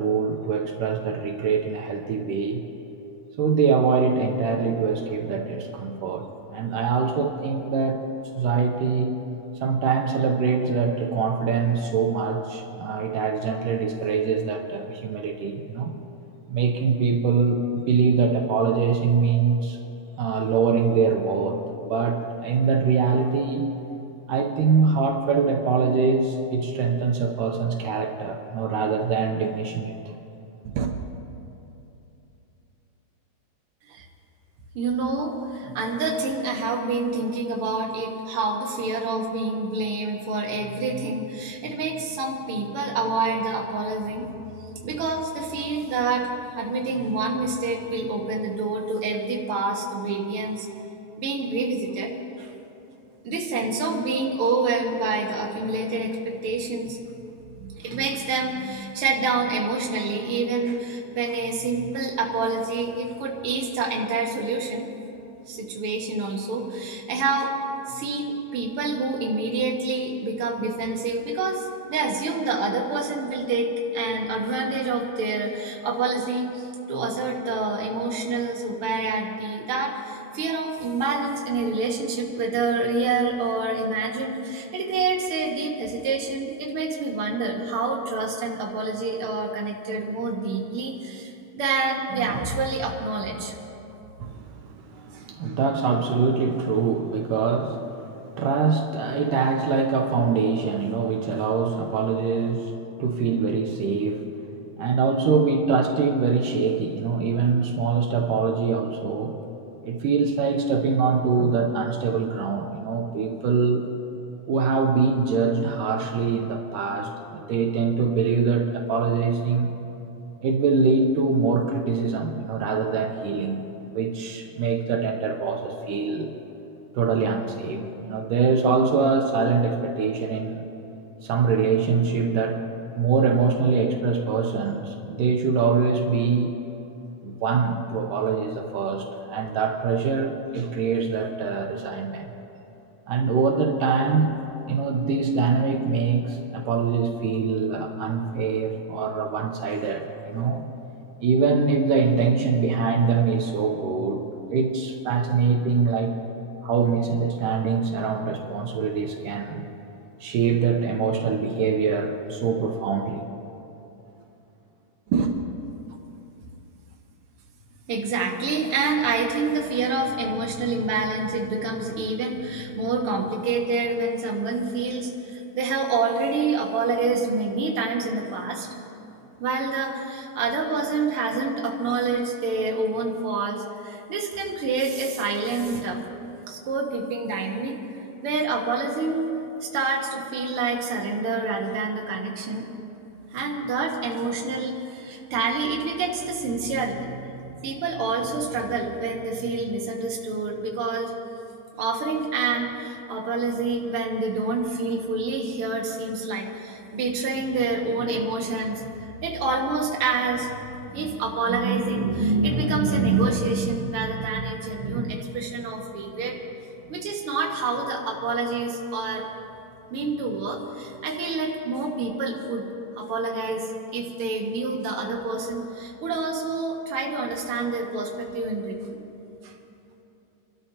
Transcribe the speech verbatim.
role to express that regret in a healthy way. So they avoid it entirely to escape that discomfort. And I also think that society sometimes celebrates that confidence so much, uh, it accidentally discourages that uh, humility, you know, making people believe that apologizing means uh, lowering their worth. But in that reality, I think heartfelt apologies it strengthens a person's character, you know, rather than diminishing it. You know, another thing I have been thinking about it how the fear of being blamed for everything it makes some people avoid the apologizing because they feel that admitting one mistake will open the door to every past obedience being revisited. This sense of being overwhelmed by the accumulated expectations it makes them shut down emotionally even when a simple apology it could ease the entire solution situation also. I have seen people who immediately become defensive because they assume the other person will take an advantage of their apology to assert the emotional superiority. That fear of imbalance in a relationship, whether real or imagined, it creates a deep hesitation. It makes me wonder how trust and apology are connected more deeply than we actually acknowledge. That's absolutely true because trust uh, it acts like a foundation, you know, which allows apologies to feel very safe, and also we trust it very shaky. You know, even smallest apology also, it feels like stepping onto that unstable ground. You know, people who have been judged harshly in the past, they tend to believe that apologizing it will lead to more criticism, you know, rather than healing, which makes that entire process feel totally unsafe. You know, there's also a silent expectation in some relationship that more emotionally expressed persons they should always be one to apologize the first, and that pressure it creates that uh, resignment. And over the time, you know, this dynamic makes apologies feel uh, unfair or one-sided. You know, even if the intention behind them is so good, it's fascinating like how misunderstandings around responsibilities can shape that emotional behavior so profoundly. Exactly, and I think the fear of emotional imbalance it becomes even more complicated when someone feels they have already apologized many times in the past, while the other person hasn't acknowledged their own faults. This can create a silent uh, scorekeeping dynamic where apologizing starts to feel like surrender rather than the connection, and that emotional tally it begets the sincerity. People also struggle when they feel misunderstood because offering an apology when they don't feel fully heard seems like betraying their own emotions. It almost as if apologizing it becomes a negotiation rather than a genuine expression of regret, which is not how the apologies are mean to work. I feel like more people would apologize if they knew the other person would also try to understand their perspective in return.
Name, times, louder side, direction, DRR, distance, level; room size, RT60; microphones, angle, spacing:
voice 1, 0.0-2.6 3.4-8.0 8.4-9.2 9.6-15.9 16.5-19.8 20.2-23.7 24.3-30.0 30.6-31.0 94.2-97.9 98.4-104.4 104.8-109.4 109.8-113.9 114.5-119.7 120.4-123.6 123.8-126.3 127.0-130.7 131.2-132.6 133.0-136.5 137.2-142.3 143.1-144.4 144.7-150.7 151.2-156.1 156.6-159.7 160.2-163.2 165.1-165.3, right 5 dB, 75° right, 3 dB, 2.4 m, -23 dB
voice 2, 34.8-44.3 44.8-50.7 51.2-52.1 52.4-52.5 53.2-57.0 57.6-64.9 65.5-67.5 67.9-93.5 95.1-95.3 167.9-178.7 179.4-186.0 186.5-187.8 188.2-189.3 189.6-192.7 193.3-201.1 201.8-216.4 216.9-219.3 219.9-222.7 223.0-229.0 229.4-229.5, right 3 dB, 50° right, -1 dB, 1.9 m, -27 dB
29.5 x 12.5 x 2.9 m, 2.9 s
omnidirectional pair, 3.9 m